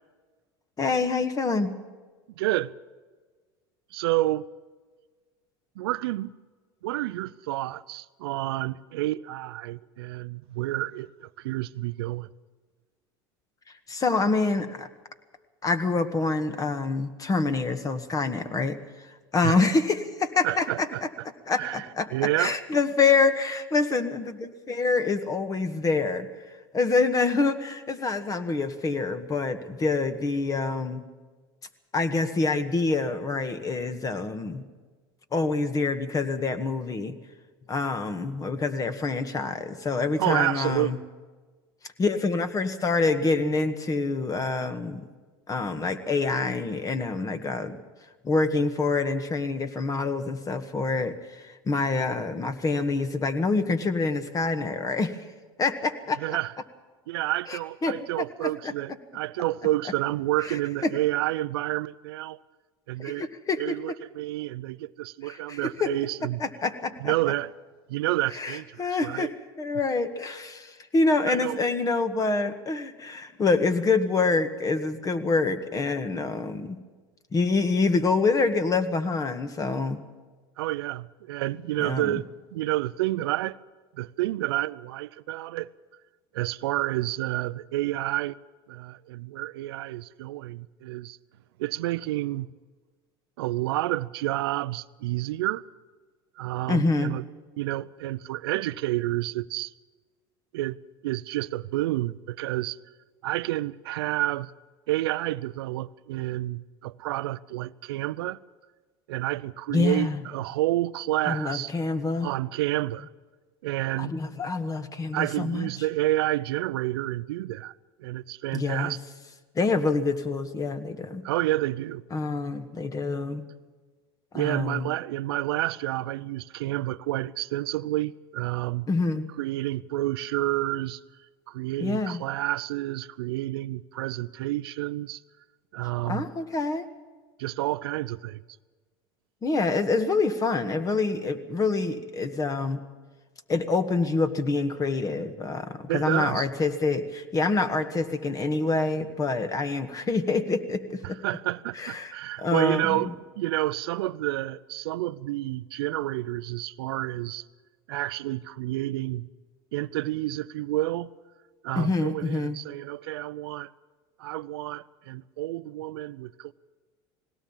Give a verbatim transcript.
Hey, how you feeling? Good. So, working, what are your thoughts on A I and where it appears to be going? So, I mean, I I grew up on um, Terminator, so Skynet, right? Um, Yeah, the fear, listen, the, the fear is always there. It's, it's not, it's not really a fear, but the the um, I guess the idea, right, is um always there because of that movie, um, or because of that franchise. So every oh, time, absolutely. um, yeah, so when I first started getting into um, um, like A I and um, like uh, working for it and training different models and stuff for it, my uh, my family used to be like, "No, you're contributing to Skynet, Yeah, yeah. I tell I tell folks that I tell folks that I'm working in the A I environment now, and they they look at me and they get this look on their face, and you know that you know that's dangerous, right? Right. You know, I and it's know. and you know, but look, it's good work. It's, it's good work, and um, you, you you either go with it or get left behind. So, Oh yeah, and you know um, the you know the thing that I the thing that I like about it, as far as uh, the A I uh, and where A I is going, is it's making a lot of jobs easier, um, and uh, hmm you know, and for educators, it's it is just a boon because I can have A I developed in a product like Canva, and I can create yeah, a whole I love class Canva. on Canva, I and love I love I Canva so can use much. the A I generator and do that, and it's fantastic. Yes, they have really good tools. Yeah, they do. Oh yeah, they do. Um, they do. Yeah, in my Um, la- in my last job, I used Canva quite extensively, um, mhm. creating brochures, creating Yeah. classes, creating presentations, um, Oh, okay. just all kinds of things. Yeah, it's, it's really fun. It really, it really is. Um, it opens you up to being creative. Because It I'm not does. artistic. Yeah, I'm not artistic in any way, but I am creative. Well, you know, um, you know, some of the some of the generators, as far as actually creating entities, if you will, um, mhm, going in and mhm. saying, okay, I want I want an old woman with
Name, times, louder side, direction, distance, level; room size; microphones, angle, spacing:
voice 1, 0.8-1.7 13.9-14.9 15.6-18.8 19.3-21.1 21.5-22.1 22.4-26.3 26.7-31.0 31.9-34.6 35.3-37.2 37.7-41.0 42.0-45.0 45.5-47.8 48.2-55.1 55.6-56.2 57.5-58.0 58.4-58.7 60.4-60.9 63.0-63.6 65.2-65.9 66.4-67.1 68.3-69.3 69.6-76.8 77.3-80.0 81.8-82.2 96.7-97.1 109.7-110.2 111.3-112.3 114.0-115.7 118.5-119.0 119.6-121.2 122.1-123.5 124.3-124.9 128.9-129.3 131.8-132.2 136.1-136.8 139.4-142.8 143.5-151.2 151.8-153.0 161.8-162.6, left 3 dB, 25° left, 1.9 m, -26 dB
voice 2, 2.4-2.7 3.9-4.4 5.8-6.3 6.8-12.3 19.4-19.6 20.4-21.0 21.6-21.9 22.1-22.6 40.2-41.0 56.2-56.5 57.1-62.4 62.9-63.3 63.6-66.4 67.0-67.5 67.9-69.3 71.2-71.6 80.6-83.6 84.0-85.7 86.3-88.4 88.7-91.2 91.6-92.5 93.4-95.6 96.4-97.2 97.6-99.7 100.5-100.8 101.0-102.8 103.2-104.5 104.9-108.4 109.1-111.7 112.2-113.1 113.6-114.1 115.1-117.7 118.0-119.0 121.2-122.0 124.3-128.9 129.4-131.0 131.5-135.2 135.7-136.2 137.4-138.4 145.9-146.5 151.0-153.1 153.4-157.4 157.9-159.3 159.7-161.1 161.6-163.7 164.2-166.5, right 16 dB, 80° right, 0.6 m, -29 dB
20.0 x 17.5 x 7.4 m
hypercardioid pair, 90°, 13 cm